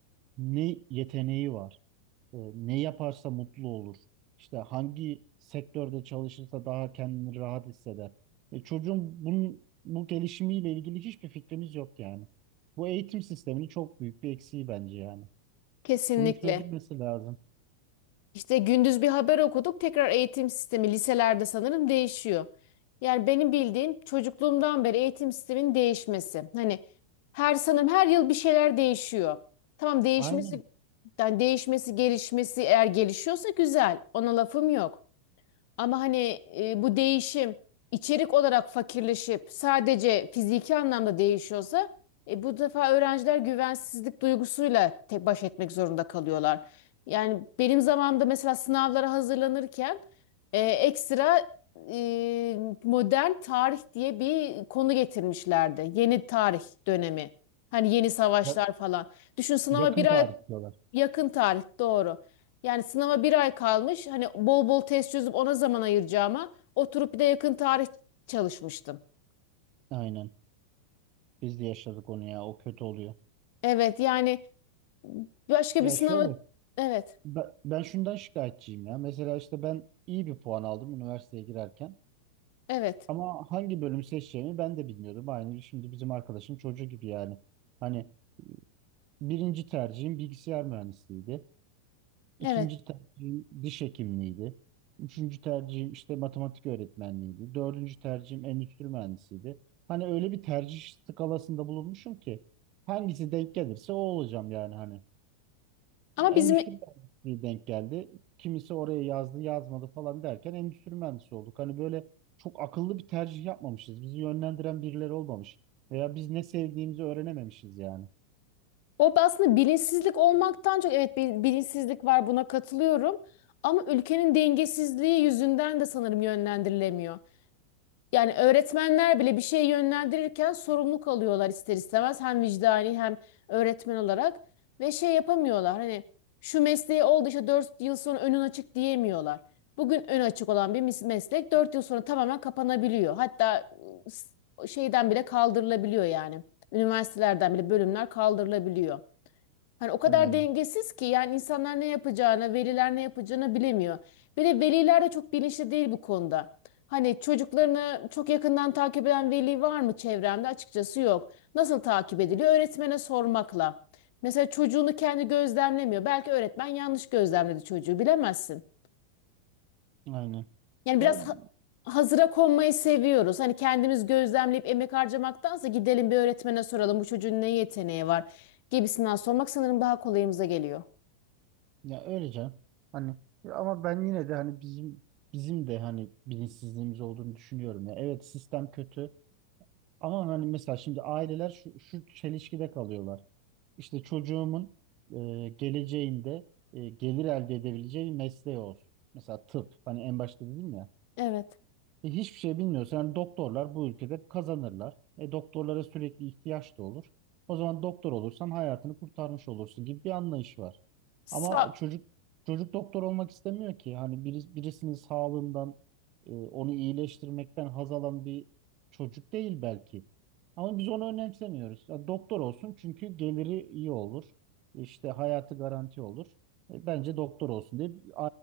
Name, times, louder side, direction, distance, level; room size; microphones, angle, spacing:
voice 1, 0.4-1.8 2.3-4.0 4.4-5.2 5.5-8.1 8.5-12.3 12.8-15.3 16.2-17.4 30.2-30.6 58.4-58.6 59.7-60.7 69.9-70.3 71.4-73.2 75.8-76.4 77.2-82.0 83.1-87.4 87.8-88.1 88.4-88.6 89.2-91.5 92.4-94.6 95.0-99.6 99.9-102.4 102.9-105.0 106.2-106.8 107.2-112.1 112.4-115.5 115.9-118.1 150.1-150.4 170.1-170.5 171.0-171.3 181.8-182.6 182.9-183.2 183.4-185.0 185.3-189.1 190.0-193.2 193.8-194.7 195.1-196.5 196.7-198.8 199.1-200.9 202.0-207.0 207.5-210.8 211.3-212.0 212.5-215.8 216.3-218.5 219.0-220.1 220.6-224.3 224.7-226.3 226.7-228.3, right 17 dB, 40° right, 0.8 m, -35 dB
voice 2, 15.8-16.6 18.3-22.5 23.0-26.8 27.3-29.4 29.8-30.6 31.2-34.9 35.8-37.5 37.9-41.9 42.3-46.6 47.1-50.0 50.5-51.5 51.8-57.3 57.7-59.1 59.4-60.3 60.9-62.2 62.6-67.9 68.3-69.0 73.6-74.4 75.0-76.3 76.8-77.0 82.7-82.9 92.4-92.7 106.2-106.6 119.0-123.2 123.6-127.2 128.1-133.2 133.5-134.4 134.8-136.0 136.4-139.4 139.8-144.0 144.6-146.4 146.7-149.0 149.8-154.0 154.4-156.5 156.9-161.2 161.5-163.8 164.2-168.6 170.9-171.3 171.9-178.2 178.7-180.8 201.2-201.5 211.5-211.7, left 16 dB, 50° left, 1.1 m, -26 dB
20.5 x 17.0 x 4.0 m
figure-of-eight pair, 90°, 0 cm